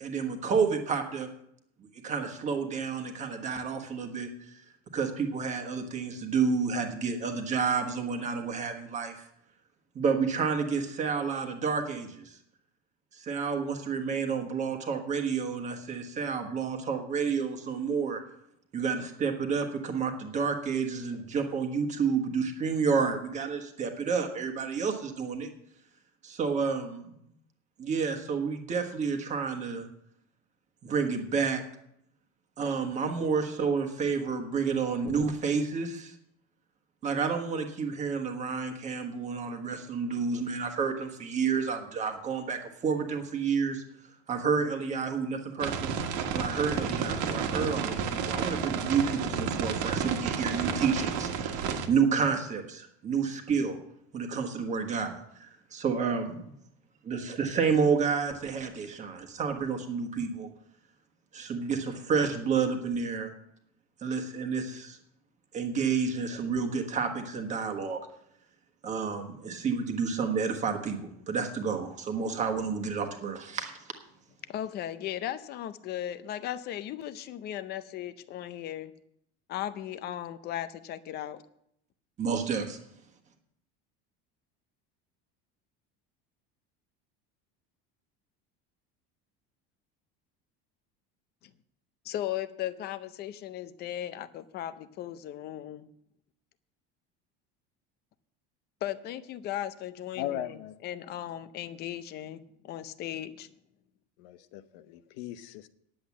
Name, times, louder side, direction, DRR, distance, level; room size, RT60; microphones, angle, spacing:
voice 1, 0.0-1.3 1.8-4.6 4.9-9.3 9.9-12.4 13.1-18.2 18.7-25.5 26.2-27.1 27.8-29.9 30.8-31.6 32.6-36.1 37.0-43.8 44.3-46.0 46.3-53.8 54.1-56.5 57.0-60.5 61.3-63.3 64.0-65.0 65.5-68.0 68.8-73.8 82.2-82.8, right 5 dB, 25° right, 5 dB, 1.3 m, -30 dB
sound 1, 45.6-51.9, right 6 dB, 60° right, 1.5 m, -31 dB
voice 2, 74.5-78.9 79.5-81.4 92.0-95.9 98.8-103.5, left 12 dB, 35° left, 14 dB, 0.5 m, -37 dB
voice 3, 100.2-100.8 104.2-105.7, left 12 dB, 90° left, 13 dB, 0.9 m, -38 dB
10.5 x 7.8 x 7.2 m, 0.75 s
cardioid pair, 175°, 29 cm